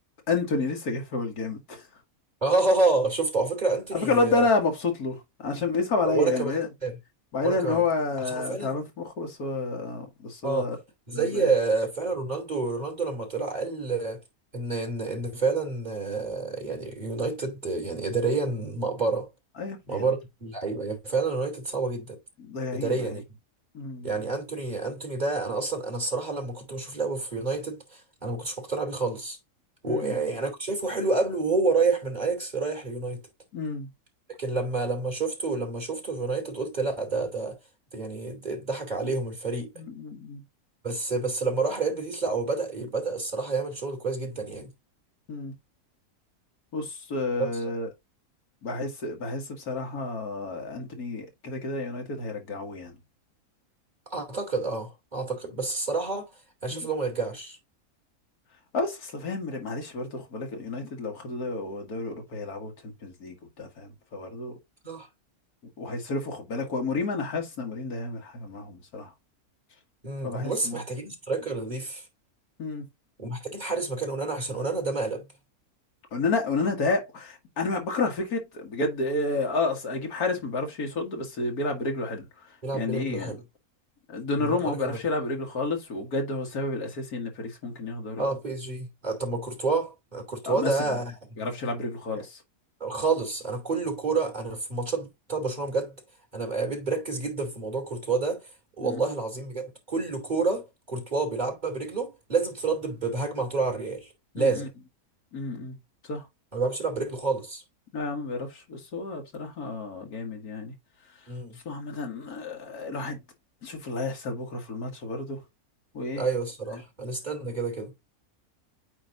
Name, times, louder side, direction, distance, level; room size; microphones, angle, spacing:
voice 1, 0.3-1.9 3.9-6.7 7.3-10.8 11.1-11.5 19.6-20.1 22.4-23.2 23.7-24.2 29.9-30.2 33.5-33.9 39.8-40.4 45.3-45.5 46.7-47.9 48.6-53.0 56.7-56.9 58.7-64.6 65.8-69.1 70.2-70.8 72.6-72.8 76.1-83.4 84.1-88.3 90.5-90.7 91.4-92.4 98.8-99.0 104.3-104.7 105.3-105.8 106.0-106.3 107.9-110.7 111.7-113.2 113.6-115.4 115.9-116.2 116.7-116.8, left 3 dB, 80° left, 2.2 m, -30 dB
voice 2, 2.4-4.5 6.0-6.9 7.4-7.8 8.2-8.7 10.4-10.7 11.1-14.2 14.5-19.3 19.9-22.2 22.7-23.2 24.0-29.4 29.8-33.2 34.4-37.6 37.9-39.7 40.8-44.7 47.4-47.5 54.1-56.3 56.6-57.6 64.8-65.1 70.0-72.0 73.2-75.3 82.6-83.4 84.4-85.0 88.2-91.1 91.4-91.5 92.1-92.2 92.8-95.9 96.3-98.5 98.8-104.7 106.5-107.6 111.3-111.6 116.1-117.9, right 3 dB, 30° right, 2.8 m, -29 dB
8.8 x 3.1 x 3.9 m
omnidirectional pair, 1.6 m